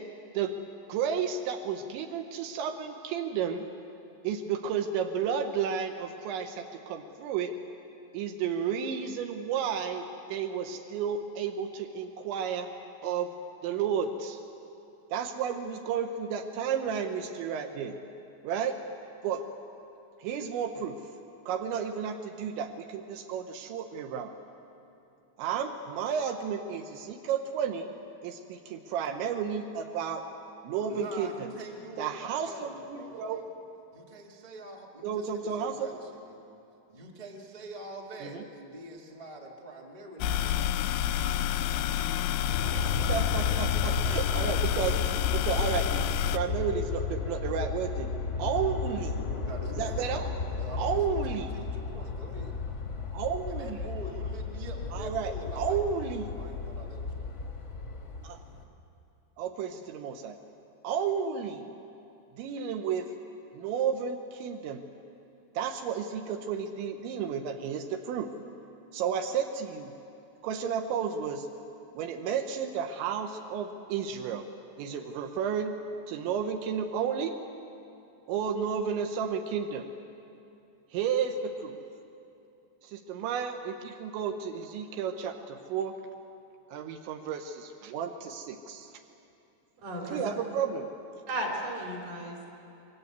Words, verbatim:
the grace that was given to Southern Kingdom is because the bloodline of Christ had to come through it, is the reason why they were still able to inquire of the Lord. That's why we was going through that timeline mystery right there, right? But here's more proof, because we not even have to do that. We can just go the short way round. Um, my argument is Ezekiel twenty is speaking primarily about Northern nah, Kingdom. The house of Israel. You can't say all. No, so, so house of. You can't say all that mm-hmm. and then slide it primarily. Alright, because, because alright, primarily is not the, not the right word then. Only. Is that better? Only. Only. Alright, only. Uh, all praises to the Most High. Only dealing with Northern Kingdom. That's what Ezekiel twenty is de dealing with, and here's the proof. So I said to you, the question I posed was, when it mentioned the house of Israel, is it referring to Northern Kingdom only, or Northern and Southern Kingdom? Here's the proof. Sister Maya, if you can go to Ezekiel chapter four and read from verses one to six. Oh, we have a problem. God telling you guys.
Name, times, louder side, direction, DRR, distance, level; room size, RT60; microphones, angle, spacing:
voice 1, 0.9-3.7 4.2-7.5 8.1-12.7 13.0-13.3 13.6-14.4 15.1-17.9 18.4-18.8 19.2-19.4 20.2-21.0 21.5-24.3 25.4-27.9 28.2-30.2 30.6-31.5 32.0-33.4 35.0-35.9 38.2-38.4 42.8-45.0 45.3-46.1 46.3-48.1 48.4-49.2 49.8-50.2 50.8-51.6 53.1-53.8 54.9-56.3 58.2-58.4 59.4-60.4 60.8-61.7 62.4-63.1 63.5-64.8 65.5-68.3 68.9-69.9 70.4-71.5 71.9-74.5 74.8-75.7 76.1-77.3 78.3-79.9 80.9-81.8 82.8-86.0 86.7-88.9 90.1-90.9, right 7 dB, 85° right, 4 dB, 3.5 m, -32 dB
voice 2, 30.9-33.5 33.9-36.4 36.9-40.8 49.3-52.5 53.5-57.4, right 2 dB, 20° right, -2 dB, 0.8 m, -45 dB
sound 1, 40.2-46.4, left 11 dB, 80° left, 2.3 m, -29 dB
Aircraft, 42.5-58.6, left 4 dB, 65° left, 0.7 m, -33 dB
voice 3, 89.8-90.2 91.3-92.5, right 1 dB, 60° right, 0 dB, 6.2 m, -34 dB
28.5 x 22.5 x 8.2 m, 2.8 s
omnidirectional pair, 5.1 m